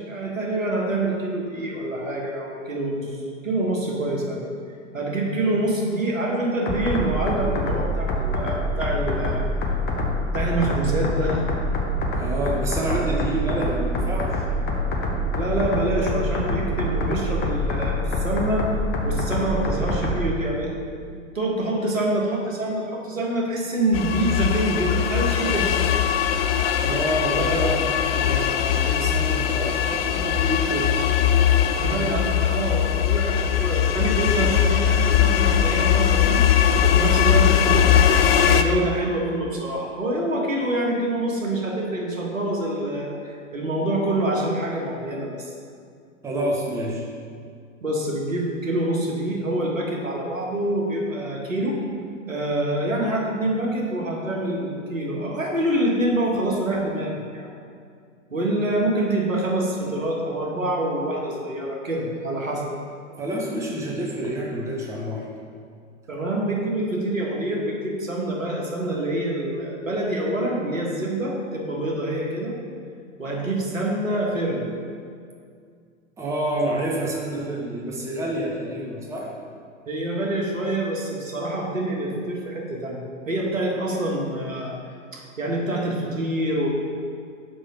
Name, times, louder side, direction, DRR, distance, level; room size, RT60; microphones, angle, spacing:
voice 1, 0.1-3.1 3.4-4.4 4.9-9.5 10.3-11.4 15.3-18.7 19.0-20.8 21.0-25.7 31.7-45.5 47.8-51.8 52.3-57.5 58.3-62.7 66.1-72.6 73.2-74.7 79.9-84.7 85.1-86.7, right 1 dB, 80° right, -1 dB, 1.5 m, -26 dB
sound 1, 6.7-20.3, equal, 25° left, 0.9 m, -26 dB
voice 2, 12.1-14.4 26.8-31.0 31.3-31.4 46.2-47.1 63.2-65.3 76.2-79.3, right 1 dB, 5° right, -2 dB, 0.8 m, -28 dB
sound 2, 23.9-38.6, left 9 dB, 50° left, 0.5 m, -20 dB
6.1 x 4.9 x 5.6 m, 2.2 s
figure-of-eight pair, 100°, 39 cm